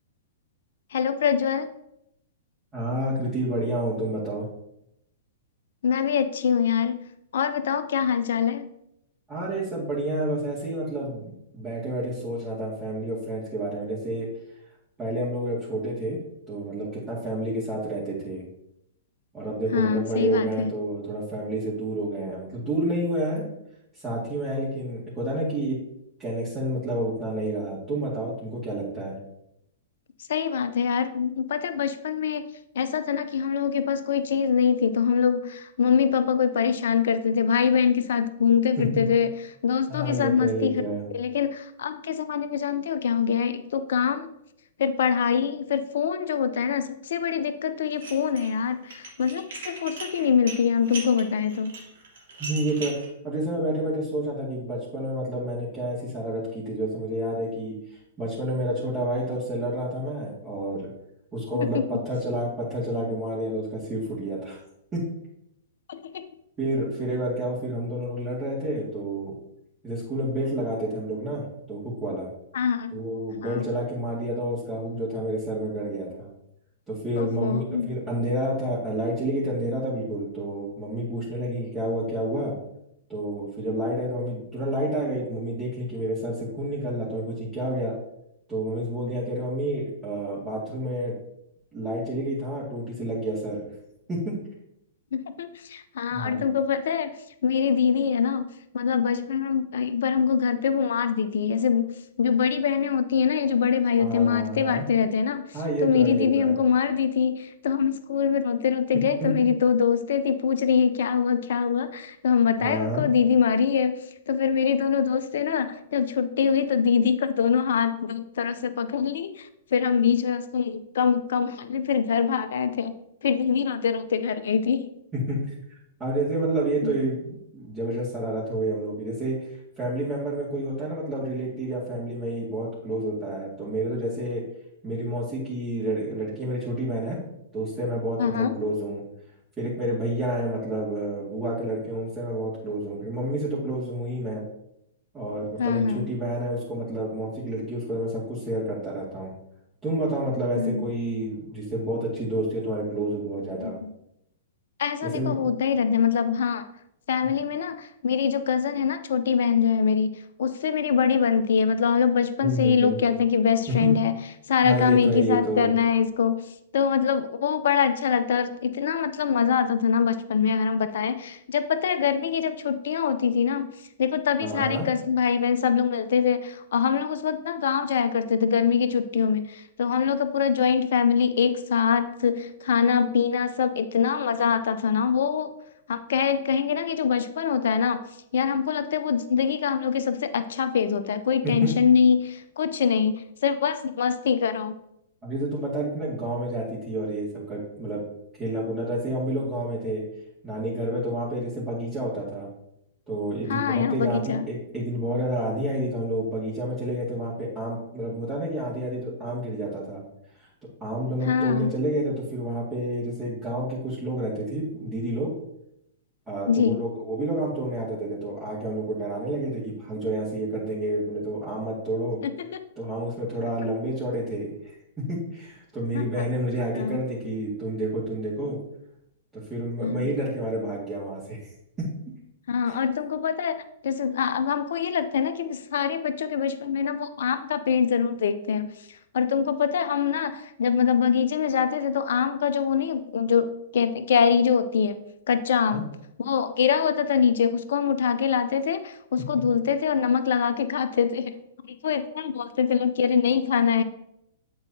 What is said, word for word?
Hello Prajwal. हाँ कृति बढ़िया हूँ। तुम बताओ। मैं भी अच्छी हूँ यार। और बताओ क्या हाल चाल है। अरे सब बढ़िया है, बस ऐसे ही मतलब बैठे बैठे सोच रहा था फैमिली और फ्रेंड्स के बारे में। जैसे पहले हम लोग जब छोटे थे तो मतलब कितना फैमिली के साथ रहते थे, और अब देखो हाँ, मतलब बड़े सही हो गए बात हैं है। तो थोड़ा फैमिली से दूर हो गए हैं। मतलब दूर नहीं हुआ है, साथ ही में है, लेकिन एक होता है ना कि कनेक्शन मतलब अब उतना नहीं रहा। तुम बताओ तुमको क्या लगता है। सही बात है यार। पता है बचपन में ऐसा था ना कि हम लोगों के पास कोई चीज नहीं थी तो हम लोग मम्मी पापा को परेशान करते थे, भाई बहन के साथ घूमते फिरते थे, दोस्तों के हाँ ये साथ तो है, ये मस्ती तो है। करते थे। लेकिन अब के जमाने में जानते हो क्या हो गया है? एक तो काम, फिर पढ़ाई, फिर फोन जो होता है ना, सबसे बड़ी दिक्कत तो ये फोन है यार। मतलब इससे फुर्सत ही नहीं मिलती है, हम तुमको बताएं तो। हम्म, ये तो है। अब जैसे मैं बैठे बैठे सोच रहा था कि बचपन में मतलब मैंने क्या ऐसी शरारत की थी। जैसे मुझे याद है कि बचपन में मेरा छोटा भाई था, उससे लड़ रहा था मैं, और उसको मतलब पत्थर चला पत्थर चला के मार दिया तो उसका सिर फूट गया था। फिर फिर एक बार क्या हुआ, फिर हम दोनों लोग लड़ रहे थे तो जैसे स्कूल में बेल्ट लगाते थे हम लोग ना, तो हुक वाला, हाँ तो वो बेल्ट हाँ। चला के मार दिया था, उसका हुक जो था मेरे सर में गड़ गया था। तो फिर ओफो। मम्मी, फिर अंधेरा था, लाइट चली गई थी, अंधेरा था बिल्कुल, तो मम्मी पूछने लगी कि क्या हुआ क्या हुआ। तो फिर जब लाइट आई तो मम्मी तुरंत, लाइट आ गई तो मम्मी देख ली कि मेरे सर से खून निकल रहा, तो मैं पूछी क्या हो गया। तो मम्मी से बोल दिया कि अरे मम्मी बाथरूम में लाइट चली गई था, टूटी से लग गया सर। हाँ, और हाँ। तुमको पता है मेरी दीदी है ना, मतलब बचपन में हम- एक बार हमको घर पे वो मार दी थी ऐसे। जो बड़ी बहनें होती है ना, ये जो बड़े भाई हाँ होते हैं हाँ मारते हाँ मारते रहते हैं ना। हाँ, ये तो तो है, मेरी ये दीदी तो है। हमको मार दी थी। तो हम स्कूल में रोते रोते गए तो मेरी दो दोस्तें थी, पूछ रही है क्या हुआ क्या हुआ। तो हम बताए उनको हाँ। दीदी मारी है। तो फिर मेरी दोनों दोस्तें ना, जब छुट्टी हुई तो दीदी का दोनों हाथ दो तरफ से पकड़ ली। फिर हम बीच में उसको मुक्का मुक्का मारने फिर घर भाग आए थे। फिर दीदी रोते रोते घर गई थी। अब जैसे मतलब ये तो जबरदस्त शरारत हो गई हम लोग की। जैसे फैमिली मेंबर में कोई होता है ना, मतलब रिलेटिव या फैमिली में ही बहुत क्लोज होता है, तो मेरे तो जैसे मेरी मौसी की लड़- लड़की मेरी छोटी बहन है, तो उससे मैं बहुत हाँ मतलब हाँ। क्लोज हूँ। फिर एक मेरे भैया हैं, मतलब अ, बुआ के लड़के हैं, उनसे मैं बहुत क्लोज हूँ। फिर मम्मी से तो क्लोज हूँ ही मैं। और मतलब हाँ मेरी हाँ। छोटी बहन है, उसको मतलब मौसी की लड़की है, उसको तो मैं सब कुछ शेयर करता रहता हूँ। तुम बताओ मतलब ऐसे हम्म। कोई जिससे बहुत अच्छी दोस्ती है, तुम्हारे क्लोज हो बहुत ज्यादा। ऐसा जैसे देखो होता ही रहता है, मतलब हाँ। फैमिली में ना, मेरी जो कजन है ना, छोटी बहन जो है मेरी, उससे मेरी बड़ी बनती है। मतलब हम लोग बचपन हम्म से ही, लोग कहते हैं कि बेस्ट फ्रेंड हम्म। है। सारा हाँ ये काम तो एक है, ही ये साथ तो है। करना है इसको। तो मतलब वो बड़ा अच्छा लगता है, और इतना मतलब मजा आता था ना बचपन में, अगर हम बताएं। जब पता है गर्मी की जब छुट्टियां होती थी ना, देखो तभी हाँ सारे हाँ कजन भाई बहन सब लोग मिलते थे। और हम लोग उस वक्त ना गाँव जाया करते थे गर्मी की छुट्टियों में। तो हम लोग का पूरा ज्वाइंट फैमिली एक साथ, खाना पीना सब, इतना मजा आता था ना वो। हम कह कहेंगे ना कि जो बचपन होता है ना, यार हमको लगता है वो जिंदगी का हम लोग के सबसे अच्छा फेज होता है। कोई टेंशन नहीं, कुछ नहीं, सिर्फ बस मस्ती करो। अब जैसे तुम बता रही थी ना गांव में जाती थी और ये सब कर मतलब खेलना कूदना, तो ऐसे ही हम भी लोग गांव में थे नानी घर में, तो वहाँ पे जैसे बगीचा होता था। तो एक दिन हाँ बहुत यार, तेज आंधी, बगीचा। एक एक दिन बहुत ज्यादा आंधी आई थी, तो हम लोग बगीचा में चले गए थे। वहाँ पे आम मतलब होता ना कि आंधी आती तो आम गिर जाता था, तो आम दोनों तोड़ने हाँ चले गए थे। तो फिर वहाँ पे जैसे गांव के कुछ लोग रहते थे, दीदी लोग, आ, तो जी। वो लोग वो भी लोग आम तोड़ने आते थे, तो आके हम लोग को डराने लगे थे कि भाग जाओ यहाँ से, ये कर देंगे, बोले तो आम मत तोड़ो। तो हम उसमें थोड़ा लंबे चौड़े थे। तो मेरी बहन ने मुझे आके कर हाँ। दी कि तुम देखो तुम देखो। तो फिर मैं मैं ही डर के मारे भाग गया वहां से। हाँ, और तुमको पता है, जैसे आ- अब हमको ये लगता है ना कि सारे बच्चों के बचपन में ना वो आम का पेड़ जरूर देखते हैं। और तुमको पता है हम ना, जब मतलब बगीचे में जाते थे तो आम का जो वो नहीं, जो कहते कैरी जो होती है, कच्चा आम, वो गिरा होता था नीचे, उसको हम उठा के लाते थे, उसको धुलते थे और नमक लगा के खाते थे। हमको इतना बोलते थे लोग कि अरे नहीं खाना है।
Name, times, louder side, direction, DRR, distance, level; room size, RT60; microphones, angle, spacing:
voice 1, 0.9-1.7 5.8-7.0 7.3-8.7 19.7-20.7 30.3-32.5 32.7-39.4 39.6-40.8 41.1-44.3 44.8-51.7 61.6-61.8 65.9-66.2 72.5-73.0 73.4-73.7 77.2-77.9 95.1-97.1 97.4-98.5 98.7-105.4 105.8-113.9 114.3-122.9 123.2-124.9 126.8-126.9 138.2-138.6 145.6-146.0 150.6-150.8 153.6-153.9 154.8-156.6 157.1-160.1 160.4-164.2 164.5-173.7 174.0-185.5 185.9-188.0 188.3-194.8 203.5-204.5 211.3-211.7 216.5-216.8 222.2-222.6 225.9-226.3 226.7-227.0 229.8-230.1 232.5-238.7 239.1-245.0 245.3-245.8 246.2-251.3 251.6-253.8, left 7 dB, 70° left, 10 dB, 0.5 m, -24 dB
voice 2, 2.7-4.4 9.3-14.3 15.0-16.2 16.5-18.4 19.3-23.5 24.0-25.8 26.2-29.2 38.8-39.0 39.9-41.0 52.4-52.9 53.2-57.8 58.2-60.9 61.3-64.6 64.9-65.0 66.6-69.3 69.8-71.4 71.7-72.3 72.9-76.3 76.9-82.5 83.1-87.9 88.5-91.1 91.7-93.6 94.1-94.3 96.1-96.4 104.0-104.9 105.5-106.6 109.2-109.3 112.6-113.0 125.1-125.4 126.0-129.4 129.8-134.4 134.8-137.2 137.5-139.0 139.6-144.4 145.1-149.3 149.8-153.7 155.1-155.4 162.4-163.2 163.8-163.9 164.6-165.7 174.4-174.9 191.4-191.7 195.2-198.0 198.4-200.0 200.4-202.5 203.1-210.0 210.8-215.3 216.3-222.2 222.8-228.6 229.3-231.4 231.8-231.9 232.7-232.8 245.7-245.8, right 1 dB, 20° right, -8 dB, 2.1 m, -29 dB
Dishes pots and pans, 47.9-48.5 48.8-53.1, right 4 dB, 70° right, 1.5 m, -38 dB
7.9 x 4.6 x 2.7 m, 0.79 s
hypercardioid pair, 115°, 0 cm